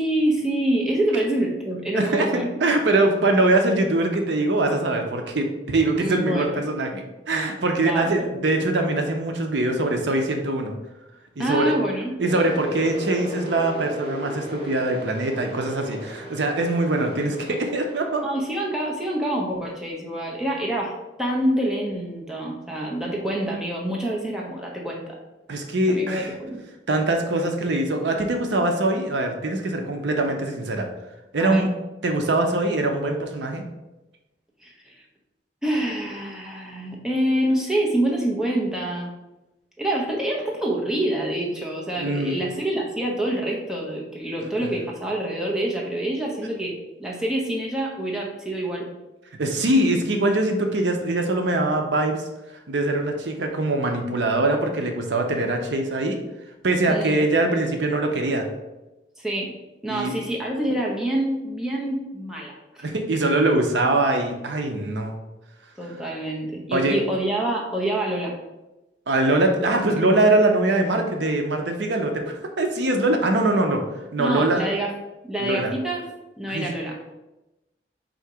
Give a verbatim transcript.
Sí, sí, ese te parece el, el mejor. Pero cuando veas el youtuber que te digo, vas a saber por qué te digo que es el mejor Bueno, personaje. Porque él hace, dale. de hecho, también hace muchos videos sobre Soy ciento uno. Y Ah, sobre, bueno. y sobre por qué Chase es la persona más estúpida del planeta y cosas así. O sea, es muy bueno, tienes que verlo. Ay, sí bancaba, sí bancaba un poco a Chase igual. Era, era bastante lento. O sea, date cuenta, amigo. Muchas veces era como, date cuenta. Es que Amigo, date cuenta. tantas cosas que le hizo. ¿A ti te gustaba Soy? A ver, tienes que ser completamente sincera. A ¿Era ver. un, ¿te gustaba Soy? ¿Era un buen personaje? Eh, no sé, cincuenta cincuenta. Era bastante, era bastante aburrida, de hecho. O sea, la Mm, serie la hacía todo el resto, de- que lo- todo lo que pasaba alrededor de ella, pero ella siento que la serie sin ella hubiera sido igual. Sí, es que igual yo siento que ella, ella solo me daba vibes de ser una chica como manipuladora porque le gustaba tener a Chase ahí, pese a que Mm, ella al principio no lo quería. sí, no, sí, Y, sí, a veces era bien, bien mala, y solo lo usaba y, ay, no. totalmente. Y, y Oye, odiaba, odiaba a Lola. a Lola, ah, pues Lola era la novia de Mark, de Mark del Fígalo. ¿te acuerdas? Sí, es Lola. Ah, no, no, no, no. No, No, la de, Lola, Gaf- la de Lola. gafitas no era Ay, Lola.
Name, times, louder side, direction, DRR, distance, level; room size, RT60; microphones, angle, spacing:
voice 1, 0.0-2.5 6.0-6.6 7.8-8.3 11.4-12.2 18.2-20.9 21.2-25.1 25.9-26.6 31.4-31.7 34.6-34.9 35.6-39.1 39.8-48.9 56.9-57.2 59.2-59.5 59.8-62.8 65.8-68.4 74.2-74.9 75.2-76.1 76.4-77.0, right 1 dB, 5° right, -3 dB, 0.6 m, -26 dB
voice 2, 1.9-2.3 2.6-10.7 11.4-11.7 12.2-18.2 25.5-26.3 26.9-30.9 31.3-31.7 32.0-33.7 42.0-42.4 44.6-44.7 49.4-52.2 52.7-56.2 56.6-58.5 59.9-60.1 62.8-65.2 66.7-67.0 69.1-73.8 74.1-74.6 75.4-75.7 76.5-76.7, right 2 dB, 75° right, 4 dB, 0.6 m, -22 dB
sound 1, 12.3-19.9, left 2 dB, 25° right, 0.9 m, -36 dB
3.9 x 2.8 x 4.6 m, 0.99 s
head